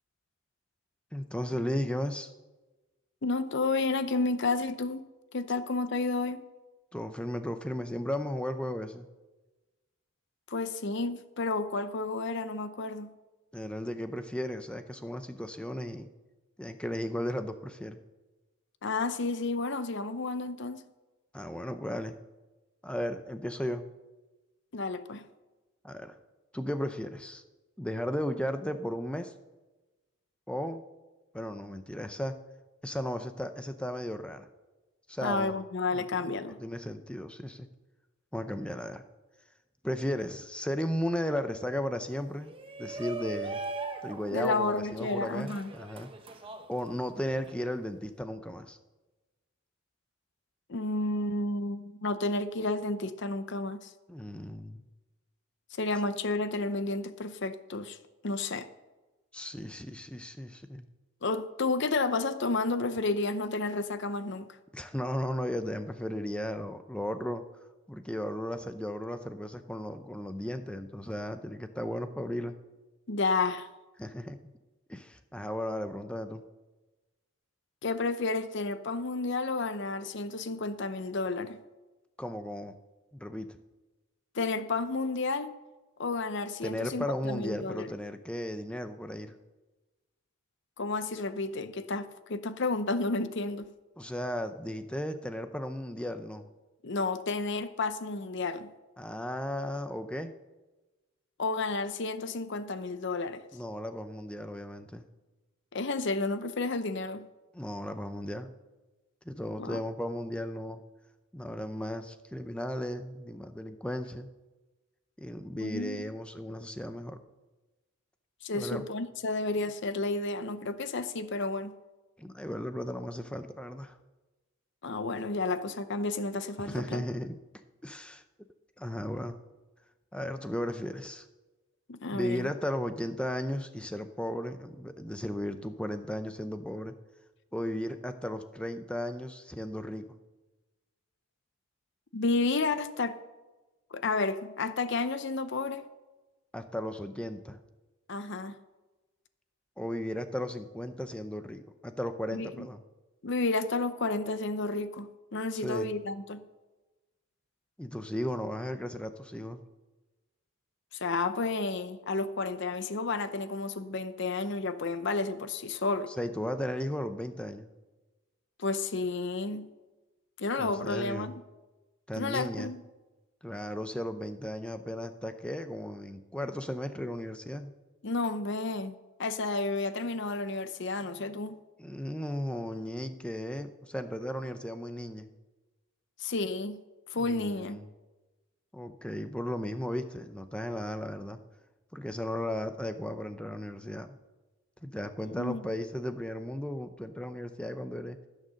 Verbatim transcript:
Entonces, Lee, ¿qué más? No, todo bien aquí en mi casa y tú, ¿qué tal? ¿Cómo te ha ido hoy? Todo firme, todo firme. Siempre vamos a jugar el juego ese. Pues sí, pero ¿cuál juego era? No me acuerdo. Era el de qué prefieres, sabes que son unas situaciones y tienes que elegir cuál de las dos prefieres. Ah, sí, sí, bueno, sigamos jugando entonces. Ah, bueno, pues dale. A ver, empiezo yo. Dale, pues. A ver, ¿tú qué prefieres? ¿Dejar de ducharte por un mes o, bueno, no, mentira, esa, esa no, esa está, esa está medio rara. O sea, A ver, no, bueno, no, dale, ti- no cámbiala. tiene sentido, sí, sí. Vamos a cambiar, a ver. ¿Prefieres ser inmune de la resaca para siempre? Es decir, de, del De guayabo, la como le decimos por borrachera, acá. ajá. Ajá. O no tener que ir al dentista nunca más. Mm, no tener que ir al dentista nunca más. Mm, Sería más chévere tener mis dientes perfectos, no sé. sí, sí, sí, sí, sí. O tú que te la pasas tomando, preferirías no tener resaca más nunca. No, no, no, yo también preferiría lo, lo otro, porque yo abro las, yo abro las cervezas con, los con los dientes, entonces ah, tiene que estar bueno para abrirlas. Ya. Ajá, bueno, dale, pregúntame tú. ¿Qué prefieres, tener paz mundial o ganar ciento cincuenta mil dólares? ¿Cómo, cómo? Repite. ¿Tener paz mundial o ganar ciento Tener para un cincuenta mil mundial, pero dólares? tener que dinero para ir. ¿Cómo así repite? ¿Qué estás, qué estás preguntando? No entiendo. O sea, dijiste tener para un mundial, ¿no? No, tener paz mundial Ah, ok. o ganar ciento cincuenta mil dólares. No, la paz mundial, obviamente. ¿Es en serio? ¿No prefieres el dinero? No, la paz mundial. Si todos Ah, tenemos paz mundial, no, no habrá más criminales ni más delincuencia y mm, viviremos en una sociedad mejor. se Igual supone que esa debería ser la idea. No creo que sea así, pero bueno. la, igual la plata no me hace falta, la verdad. Ah, bueno, ya la cosa cambia si no te hace falta plata. Ajá, bueno. A ver, ¿tú qué prefieres? A ¿Vivir ver. hasta los ochenta años y ser pobre? Es decir, vivir tus cuarenta años siendo pobre. ¿O vivir hasta los treinta años siendo rico? Vivir hasta, a ver, ¿hasta qué año siendo pobre? Hasta los ochenta. Ajá. O vivir hasta los cincuenta siendo rico. Hasta los cuarenta, Vi- perdón. Vivir hasta los cuarenta siendo rico. No necesito vivir Sí. tanto. O ¿Y tus hijos? ¿No vas a ver crecer a tus hijos? sea, pues a los cuarenta ya mis hijos van a tener como sus veinte años, ya pueden valerse por sí O solos. sea, y tú vas a tener hijos a los veinte años. Pues sí, yo no le En hago problema. serio. Yo no Tan le niña. hago... Claro, si a los veinte años apenas estás, ¿qué? Como en cuarto semestre de la universidad. No, hombre, a esa edad yo ya he terminado la universidad, no sé tú. No, ñe, ¿qué? O sea, entraste a la universidad muy niña. Sí, full niña. Mm, ok, por lo mismo, ¿viste? No estás en la edad, la verdad. Porque esa no es la edad adecuada para entrar a la universidad. Si te das cuenta, en los Mm. países del primer mundo, tú entras a la universidad y cuando eres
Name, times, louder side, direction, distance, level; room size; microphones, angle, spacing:
voice 1, 1.1-2.3 6.9-9.1 13.5-16.1 16.6-18.0 21.3-22.2 22.8-23.8 25.8-26.2 26.5-27.4 27.8-29.3 30.5-30.8 31.3-32.3 32.8-34.5 35.1-35.6 35.9-36.3 36.6-37.7 38.3-39.0 39.8-42.5 42.8-43.6 44.0-46.1 46.7-48.8 54.1-54.8 59.3-60.9 64.7-67.4 67.9-72.5 74.0-74.4 74.9-76.4 82.2-82.7 83.1-83.6 86.6-89.4 94.0-96.5 99.0-100.3 103.5-105.1 107.5-108.5 109.2-110.8 111.3-114.3 115.2-117.2 118.5-118.8 122.2-124.0 126.6-127.4 127.8-128.2 128.8-129.4 130.1-131.3 132.1-136.9 137.5-140.2 146.5-147.6 149.8-152.8 155.5-155.9 157.8-159.6 166.2-167.7 170.6-171.4 172.1-172.7 173.4-177.7 181.8-185.3 187.1-187.8 188.7-191.4 191.9-194.2 194.8-198.2, equal, 5° left, 0.6 m, -35 dB
voice 2, 3.2-6.4 10.5-13.1 18.8-20.8 24.7-25.2 35.2-36.6 44.3-45.7 50.7-53.9 55.7-58.0 58.2-58.7 61.2-64.5 73.1-73.7 77.8-81.6 84.3-85.5 86.0-87.9 90.8-93.7 96.8-98.7 101.4-103.4 105.7-107.3 109.6-109.8 115.6-116.1 118.4-121.8 124.8-127.0 131.9-132.5 142.1-143.2 143.9-145.8 148.1-148.6 152.3-152.7 153.2-156.4 160.9-166.1 168.6-169.7 170.4-171.4 172.2-172.8 178.0-181.6 186.2-186.8 187.1-187.8 195.3-195.6, left 3 dB, 55° left, 0.7 m, -31 dB
Shout, 42.4-47.5, right 3 dB, 25° right, 0.8 m, -40 dB
15.0 x 6.6 x 6.4 m
head